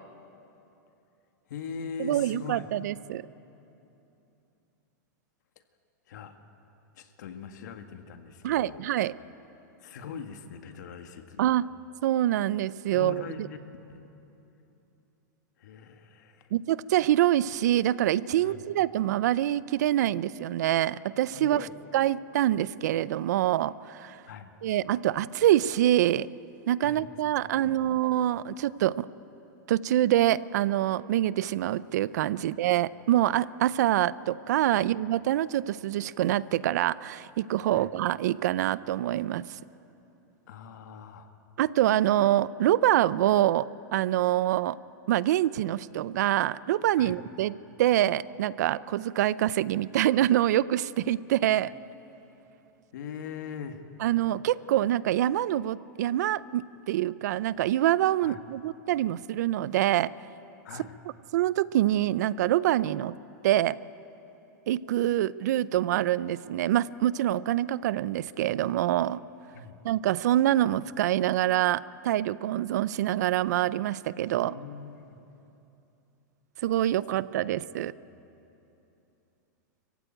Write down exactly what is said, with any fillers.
すへえ、ごい良かっすごい。たです。いや、ちょっと今調べてみたんですけはい、ど、はい。すごいですね、ペトラ遺跡。あ、そうなんですよ。壮大でですね。へえ。めちゃくちゃ広いし、だから1はい。日だと回りきれないんですよね。私はふつか行ったんですけれども、はい。で、あと暑いし、なかなはい。かあの、ちょっと途中であの、めげてしまうっていう感じで、もうあ朝とか夕方のちょっと涼しくなってから行く方はい。がいいかなと思います。ああと、あの、ロバを、あの、まあ、現地の人が、ロバあ、はい。に乗ってって、なんか、小遣い稼ぎみたいなのをよくしていて、ええ。あの、結構なんか山登っ、山っていうか、なんか岩場をはい。登ったりもするので、そ、はい。その時になんかロバに乗って行くルートもあるんですね。まあ、もちろんお金かかるんですけれども、なんかそんなのも使いながら、体力温存しながら回りましたけど、すごい良かったです。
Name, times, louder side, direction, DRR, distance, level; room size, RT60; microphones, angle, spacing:
voice 1, 1.5-2.7 6.1-6.4 6.9-8.8 9.8-11.4 12.9-13.6 13.9-14.0 15.6-16.5 18.4-18.6 21.3-21.7 24.3-24.5 26.8-27.1 27.6-28.0 32.4-32.5 34.7-34.9 37.7-37.9 40.5-41.3 47.0-47.2 51.4-51.6 52.9-53.8 58.2-58.4 60.6-61.0 69.5-69.8 74.3-75.2 77.5-77.6 77.8-77.9, left 6 dB, 70° left, 6 dB, 1.9 m, -41 dB
voice 2, 2.0-3.2 8.4-9.1 11.4-11.7 12.0-13.2 16.5-21.7 21.9-24.2 24.6-26.3 26.7-29.1 29.7-39.6 41.6-44.8 45.1-47.5 47.8-51.7 54.0-60.1 61.3-63.1 63.4-63.8 64.7-69.2 69.8-74.5 76.6-77.9, right 13 dB, 65° right, 19 dB, 0.5 m, -25 dB
25.0 x 15.5 x 9.2 m, 2.9 s
supercardioid pair, 160°, 10 cm